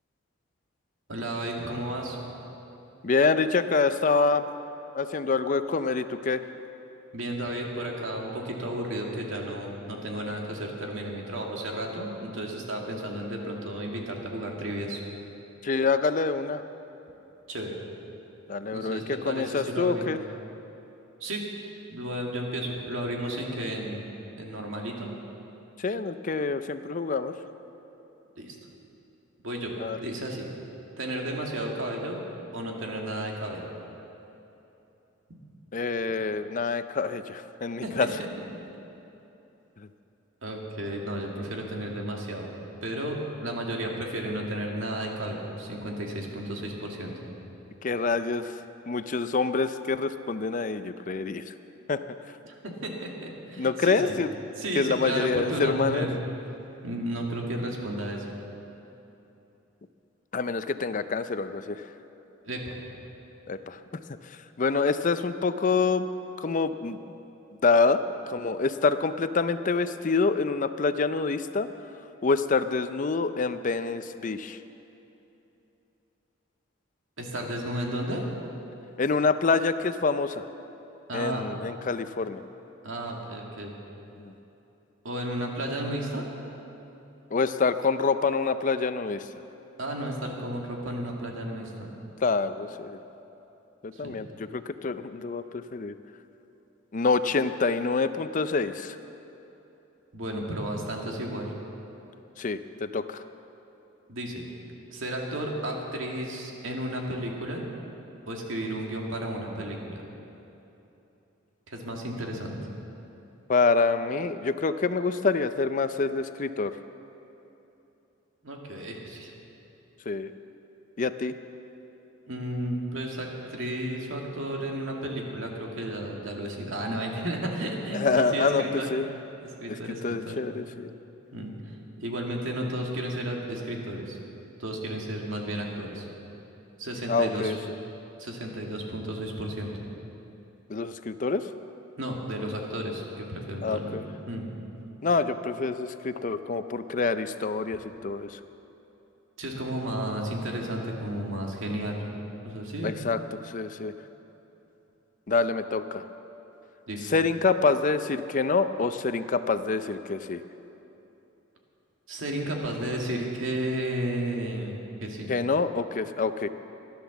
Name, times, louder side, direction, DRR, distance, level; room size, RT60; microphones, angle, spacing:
voice 1, 1.1-2.2 7.1-15.0 17.5-17.8 18.7-20.2 21.2-21.4 21.9-25.1 28.4-28.6 29.4-30.5 31.0-32.2 32.5-33.7 37.8-38.1 38.5-38.6 40.4-42.5 42.8-47.1 52.4-54.2 54.6-56.1 56.8-58.3 62.4-62.8 77.2-78.3 81.1-81.5 82.8-83.7 85.0-86.3 89.8-91.9 93.9-94.2 100.1-101.5 104.1-104.4 104.9-107.6 108.3-110.0 111.7-112.5 118.4-119.3 122.3-128.9 129.4-130.4 131.3-134.2 134.6-136.1 136.8-137.5 138.2-139.9 142.0-144.0 144.3-144.5 149.4-152.1 152.4-152.9 156.9-157.1 162.1-165.3, right 1 dB, 80° right, 0 dB, 2.2 m, -33 dB
voice 2, 3.0-4.5 4.9-6.4 15.6-16.6 18.5-20.2 25.8-27.3 29.8-30.0 35.7-38.1 39.8-39.9 47.8-48.5 48.9-51.5 51.9-52.0 53.6-54.3 54.7-56.1 60.3-61.8 63.5-63.8 64.2-66.1 66.4-67.0 67.6-71.7 72.2-74.6 79.0-80.4 81.1-82.4 84.2-84.3 87.3-89.3 92.2-93.0 93.8-94.3 94.5-96.0 96.9-99.0 102.4-103.2 113.5-116.7 120.1-120.3 121.0-121.3 127.9-128.6 128.9-129.1 130.0-130.9 137.1-137.6 140.7-141.5 143.6-144.0 145.0-148.4 152.8-153.9 155.3-156.1 157.0-160.4 165.3-166.5, left 4 dB, 40° left, 11 dB, 0.5 m, -26 dB
15.0 x 11.5 x 7.2 m, 2.9 s
head